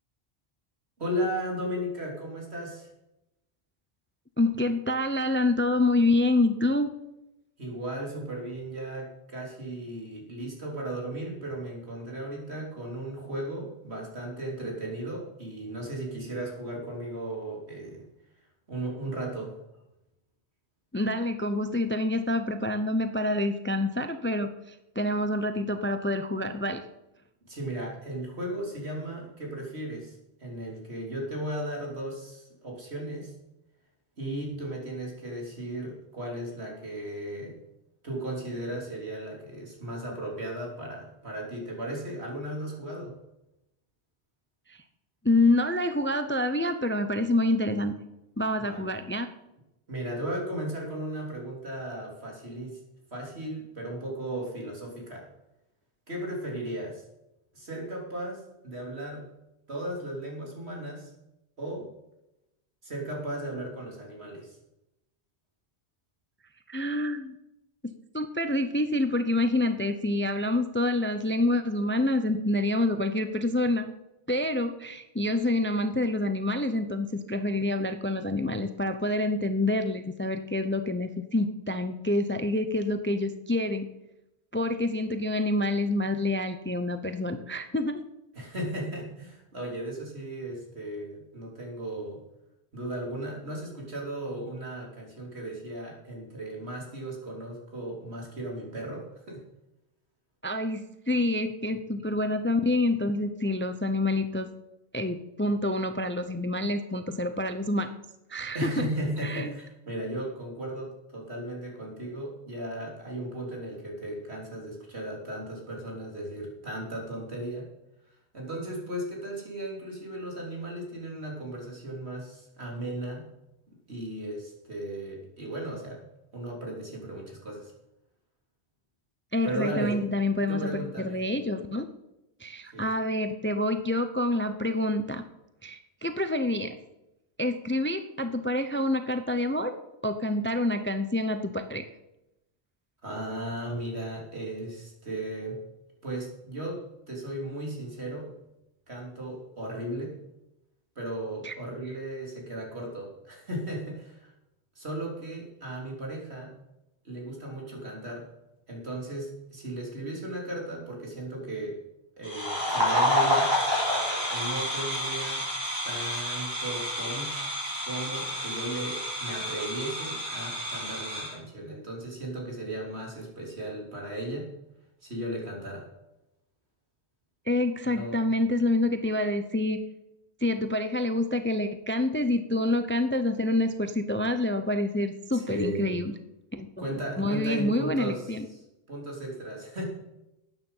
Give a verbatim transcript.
Hola Doménica, ¿cómo estás? ¿Qué tal, Alan? Todo muy bien. ¿Y tú? Igual, súper bien, ya casi listo para dormir, pero me encontré ahorita con un juego bastante entretenido y no sé si quisieras jugar conmigo eh, un, un rato. Dale, con gusto. Yo también ya estaba preparándome para descansar, pero tenemos un ratito para poder jugar. Dale. Sí, mira, el juego se llama ¿Qué prefieres? En el que yo te voy a dar dos opciones y tú me tienes que decir cuál es la que tú consideras sería la que es más apropiada para, para ti. ¿Te parece? ¿Alguna vez lo has jugado? No lo he jugado todavía, pero me parece muy interesante. Vamos a Va. jugar, ¿ya? Mira, te voy a comenzar con una pregunta facilis- fácil, pero un poco filosófica. ¿Qué preferirías? ¿Ser capaz de hablar todas las lenguas humanas o ser capaz de hablar con los animales? Es súper difícil porque imagínate, si hablamos todas las lenguas humanas, entenderíamos a cualquier persona. Pero yo soy un amante de los animales, entonces preferiría hablar con los animales para poder entenderles y saber qué es lo que necesitan, qué es, qué es lo que ellos quieren. Porque siento que un animal es más leal que una persona. Oye, de eso sí, este, no tengo duda alguna. ¿No has escuchado una canción que decía, entre más tíos conozco, más quiero a mi perro? Ay, sí, es que es súper buena también. Entonces, sí, los animalitos, eh, punto uno para los animales, punto cero para los humanos. Mira, yo concuerdo totalmente contigo. Ya hay un punto en el que te cansas de escuchar a tantas personas decir tanta tontería. Entonces, pues, ¿qué tal si inclusive los animales tienen una conversación más amena? Y este, y bueno, o sea, uno aprende siempre muchas cosas. Pero Exactamente, y dale, también tú podemos aprender pregúntame. de ellos, ¿no? Sí. A ver, te voy yo con la pregunta. ¿Qué preferirías? ¿Escribir a tu pareja una carta de amor o cantar una canción a tu pareja? Ah, mira, este, pues yo te soy muy sincero, canto horrible, pero horrible se queda corto. Solo que a mi pareja le gusta mucho cantar. Entonces, si le escribiese una carta, porque siento que eh, sonaría muy bien, no tendría tanto punch como que yo le me atreviese a cantarle una canción. Entonces siento que sería más especial para ella si yo le cantara. No, Exactamente, es lo mismo que te iba a decir. Si a tu pareja le gusta que le cantes y tú no cantas, hacer un esfuercito más le va a parecer súper sí, increíble. Entonces, cuenta, muy cuenta bien, en muy buena elección. puntos, puntos extras.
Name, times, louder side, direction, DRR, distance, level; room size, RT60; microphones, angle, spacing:
voice 1, 1.0-2.9 7.6-18.1 18.7-19.5 27.5-33.3 34.2-37.6 38.0-43.2 48.6-48.9 49.9-52.8 53.1-55.3 56.1-57.0 57.5-59.3 59.7-61.1 61.6-61.9 62.8-64.6 88.4-92.2 92.7-99.4 108.5-117.7 118.1-123.3 123.7-126.0 126.3-127.7 129.4-130.0 130.4-131.2 132.7-132.9 143.0-145.6 146.0-148.3 148.9-150.2 151.0-154.3 154.8-156.5 157.0-158.3 158.7-161.8 162.2-163.5 164.3-165.5 165.8-167.5 167.8-174.5 175.0-175.9 177.8-178.2 185.3-186.0 186.8-189.8, right 1 dB, 70° right, -1 dB, 3.6 m, -36 dB
voice 2, 4.4-6.9 20.9-26.8 44.7-44.8 45.2-48.0 48.4-49.3 66.7-67.4 68.1-73.9 74.3-83.9 84.5-88.0 100.4-104.5 104.9-107.9 108.3-108.9 109.2-109.5 129.3-131.8 132.4-135.2 135.6-136.7 137.4-139.7 140.0-141.9 151.4-151.5 177.5-179.8 180.4-186.1 186.5-186.7 187.2-188.4, left 1 dB, 15° left, 9 dB, 0.6 m, -27 dB
sound 1, 162.2-171.3, equal, 20° right, 5.8 m, -29 dB
12.5 x 9.6 x 5.5 m, 0.90 s
omnidirectional pair, 1.1 m